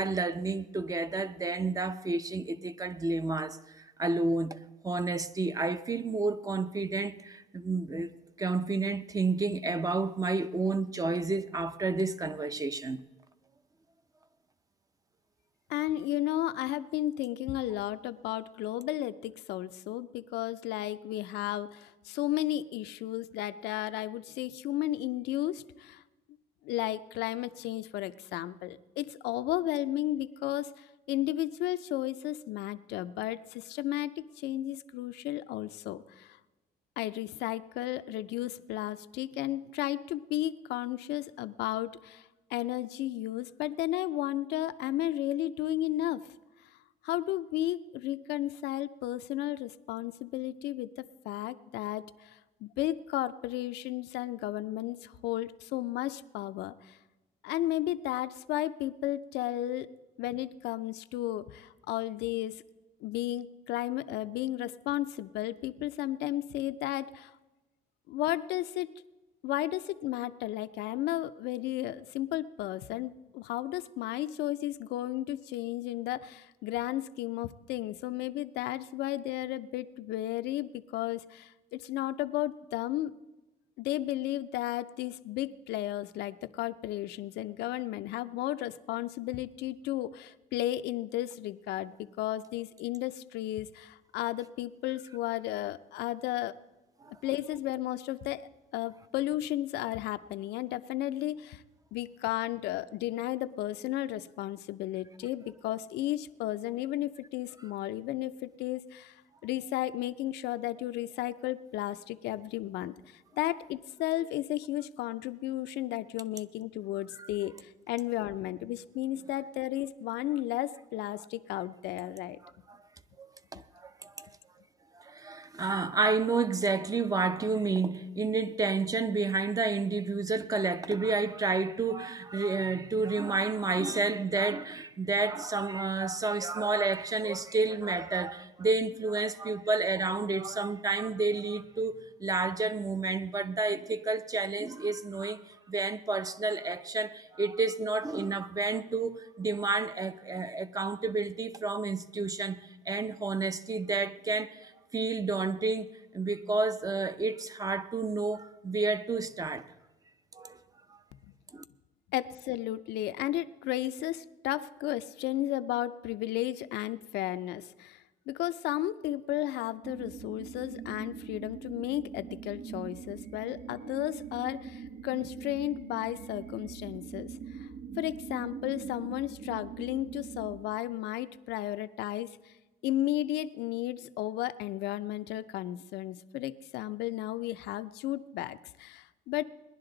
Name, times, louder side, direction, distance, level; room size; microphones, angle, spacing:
voice 1, 0.0-8.1 8.4-13.0 97.0-97.1 117.2-117.3 122.7-122.8 123.2-124.3 124.9-141.9 142.2-155.9 156.1-159.7 160.3-160.6 161.5-161.6, right 3 dB, 20° right, 0.6 m, -30 dB
voice 2, 15.7-26.0 26.6-36.4 37.0-46.2 47.0-57.0 57.4-59.9 60.2-62.6 63.0-67.3 68.1-68.9 69.4-83.1 83.8-96.5 97.2-101.6 101.9-122.4 162.1-177.7 178.0-182.5 182.8-189.4, left 14 dB, 80° left, 0.5 m, -34 dB
sound 1, 169.8-180.6, right 7 dB, 80° right, 1.3 m, -43 dB
20.0 x 10.5 x 3.9 m
cardioid pair, 110°, 17 cm